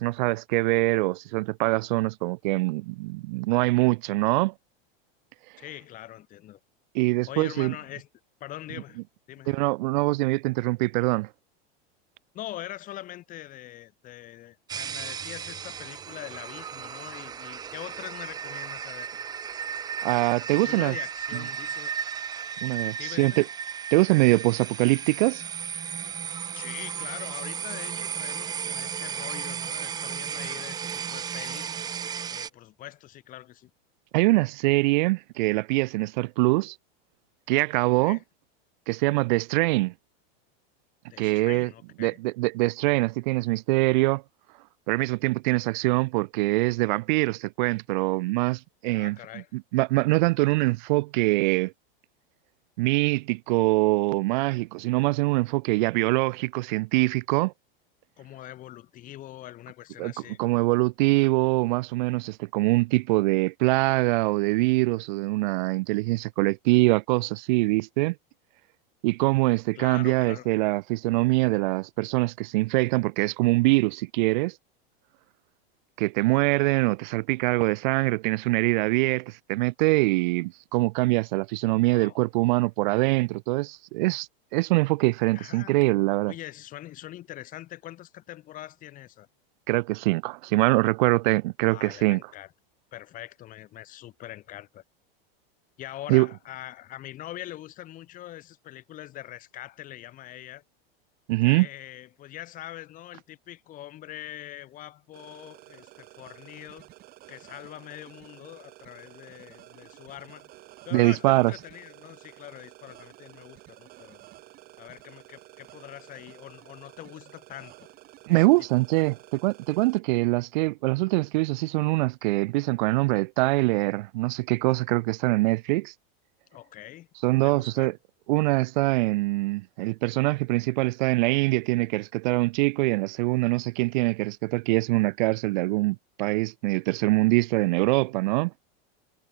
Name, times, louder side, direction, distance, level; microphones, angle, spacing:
voice 1, 0.0-4.5 6.9-7.7 9.5-11.3 20.0-20.9 22.6-23.5 23.9-25.4 34.1-36.8 37.5-38.2 38.9-39.9 41.2-41.7 42.0-44.2 44.9-49.2 49.5-51.7 52.8-57.5 60.0-60.1 60.4-68.1 69.0-74.6 76.0-86.3 89.7-92.2 96.1-96.3 101.3-101.7 110.9-111.5 118.3-125.9 127.2-127.9 128.3-138.5, right 22 dB, 50° right, 0.6 m, -24 dB
voice 2, 5.6-6.6 7.3-8.1 8.4-9.0 9.3-9.6 12.3-19.1 20.7-22.0 23.0-23.4 26.5-31.8 32.3-33.7 37.9-38.2 41.1-42.2 48.9-49.5 58.2-60.4 69.8-70.5 81.9-82.2 85.3-85.8 86.3-89.3 91.7-92.5 92.9-94.8 95.8-100.6 101.4-106.9 107.3-110.5 110.9-114.2 114.8-117.7 118.3-118.7 126.5-127.1 127.4-127.9, left 14 dB, 25° left, 3.4 m, -43 dB
sound 1, 14.7-32.5, right 8 dB, 15° right, 0.9 m, -35 dB
sound 2, 105.1-120.0, right 16 dB, 30° right, 4.2 m, -51 dB
supercardioid pair, 170°, 30 cm